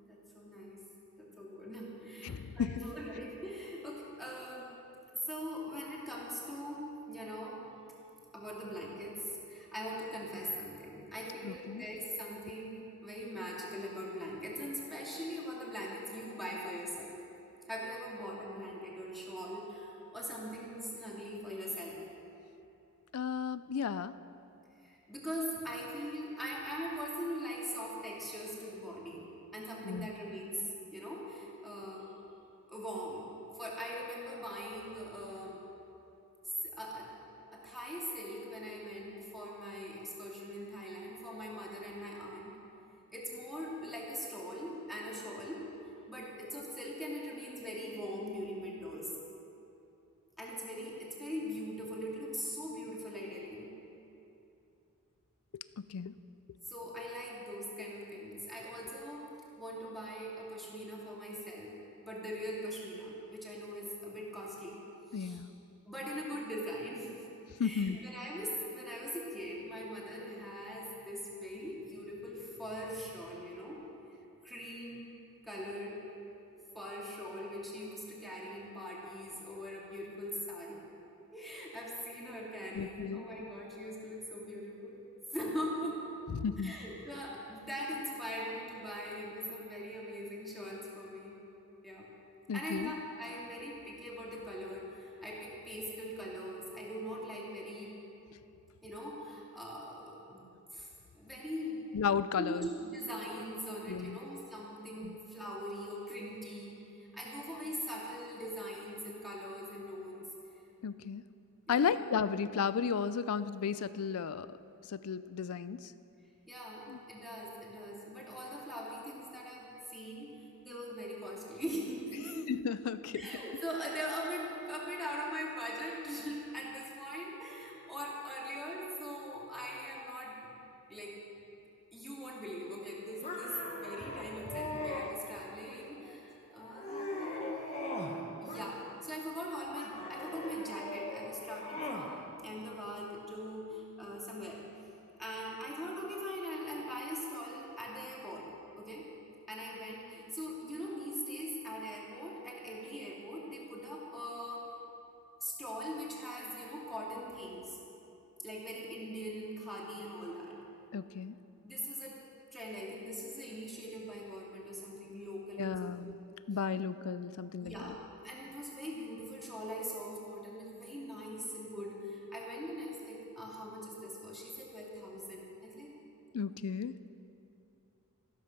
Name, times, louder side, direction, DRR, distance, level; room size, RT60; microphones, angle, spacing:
voice 1, 0.1-0.8 1.2-4.7 5.1-7.6 8.3-17.1 17.7-22.0 24.8-30.6 30.9-32.1 32.7-33.3 33.5-35.6 36.6-37.1 37.5-42.5 43.1-45.6 46.1-49.1 50.4-53.7 56.7-59.3 59.6-61.7 62.0-64.8 65.1-65.4 65.8-67.1 67.6-73.8 74.4-75.1 75.4-76.0 76.7-80.8 81.3-85.0 85.3-86.1 86.6-91.4 91.8-92.1 92.5-97.9 98.8-100.5 100.7-100.9 101.1-101.8 102.4-110.3 111.7-111.9 116.5-122.5 123.2-130.5 130.9-131.1 131.9-144.6 145.2-148.5 148.8-149.1 149.5-154.6 155.4-157.8 158.4-160.6 161.6-162.1 162.5-165.9 167.6-168.0 168.2-175.9, equal, ahead, -6 dB, 2.4 m, -42 dB
voice 2, 2.2-2.9 11.4-11.8 23.1-24.1 29.8-30.1 55.8-56.1 65.1-65.5 67.6-68.0 82.7-83.2 86.3-86.7 92.5-92.9 101.9-102.7 103.9-104.2 105.0-105.2 110.8-111.2 111.7-114.6 114.9-115.9 116.9-117.0 122.2-123.3 160.9-161.4 165.6-166.2 166.5-168.0 176.3-177.0, left 6 dB, 75° left, 14 dB, 0.4 m, -34 dB
sound 1, 133.2-135.1 135.7-136.2 136.6-138.2 138.5-139.2 139.7-142.1, left 2 dB, 30° left, 1.4 m, -41 dB
15.0 x 12.5 x 5.9 m, 2.8 s
head